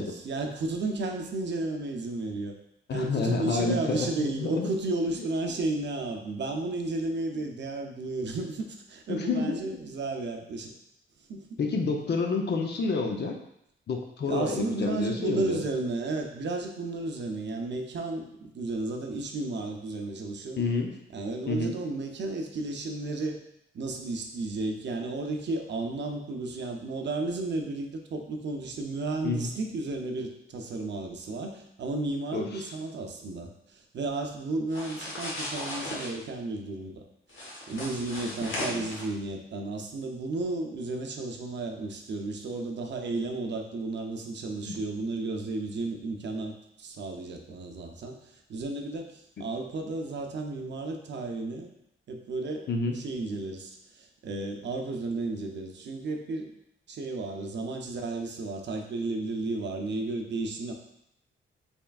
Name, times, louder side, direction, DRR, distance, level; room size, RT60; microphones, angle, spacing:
voice 1, 0.0-2.5 2.9-10.7 11.3-11.6 14.2-20.7 21.1-23.4 23.7-37.0 37.7-51.7 52.1-56.5 56.9-60.7, right 2 dB, 60° right, 3 dB, 0.6 m, -33 dB
voice 2, 2.9-4.7 9.1-9.6 11.6-13.3 13.9-15.6 20.6-20.9 21.5-21.8 29.2-29.5 32.3-32.7 38.6-38.8 44.6-44.8 52.7-53.0, left 4 dB, 55° left, 3 dB, 0.6 m, -29 dB
sound 1, 34.7-36.1 37.3-39.0, left 1 dB, 75° left, 1.1 m, -36 dB
4.3 x 3.3 x 2.3 m, 0.76 s
cardioid pair, 85°, 21 cm